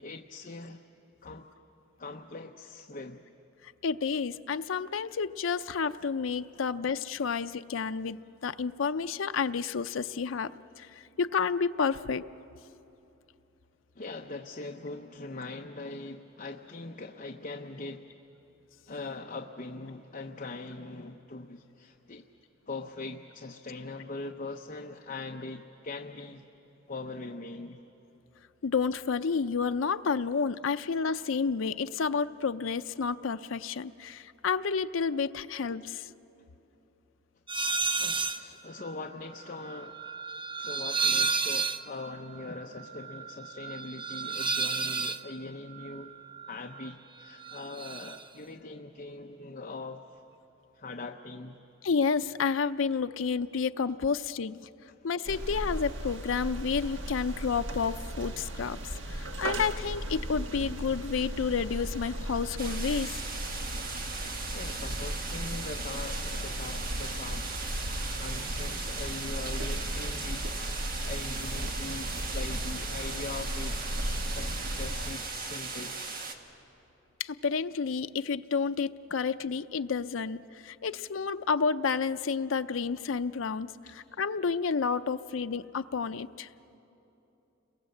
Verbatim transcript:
It's a com- complex web. It is, and sometimes you just have to make the best choice you can with the information and resources you have. You can't be perfect. Yeah, that's a good reminder. I, I think I can get uh, up in and trying to be the perfect, sustainable person, and it can be overwhelming. Don't worry, you are not alone. I feel the same way. It's about progress, not perfection. Every little bit helps. Uh, so what next? Uh, so what next uh, on your sustain- sustainability uh, journey? Uh, any new habit uh, you be thinking of adapting? Yes, I have been looking into a composting. My city has a program where you can drop off food scraps, and I think it would be a good way to reduce my household waste. Yeah, composting the thought, the thought, the thought. Nonsense. Uh, you always been bit uh, intimidated by the idea of it, but just it's simple. Apparently, if you don't eat correctly, it doesn't. It's more about balancing the greens and browns. I'm doing a lot of reading upon it.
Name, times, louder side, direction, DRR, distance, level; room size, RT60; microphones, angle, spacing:
voice 1, 0.0-0.8 1.2-1.5 2.0-3.2 7.2-7.3 13.9-18.0 18.9-22.3 22.7-26.5 26.9-27.8 38.0-40.2 40.6-46.1 46.5-50.2 50.7-51.6 54.9-55.1 64.5-67.5 68.2-70.5 71.0-73.8 74.3-76.0 83.8-83.9, left 3 dB, 40° left, 3 dB, 0.8 m, -41 dB
voice 2, 3.8-12.2 28.6-36.1 51.8-54.6 55.0-58.8 59.1-63.2 77.2-83.7 84.2-86.5, left 5 dB, 80° left, 10 dB, 0.5 m, -30 dB
sound 1, 37.5-38.4 38.7-46.9 47.2-48.2, right 5 dB, 25° right, 0.7 m, -32 dB
sound 2, 55.2-75.1, right 1 dB, 70° right, 1.4 m, -36 dB
sound 3, 62.6-76.3, right 4 dB, 50° right, 1.7 m, -38 dB
29.5 x 22.5 x 7.8 m, 3.0 s
head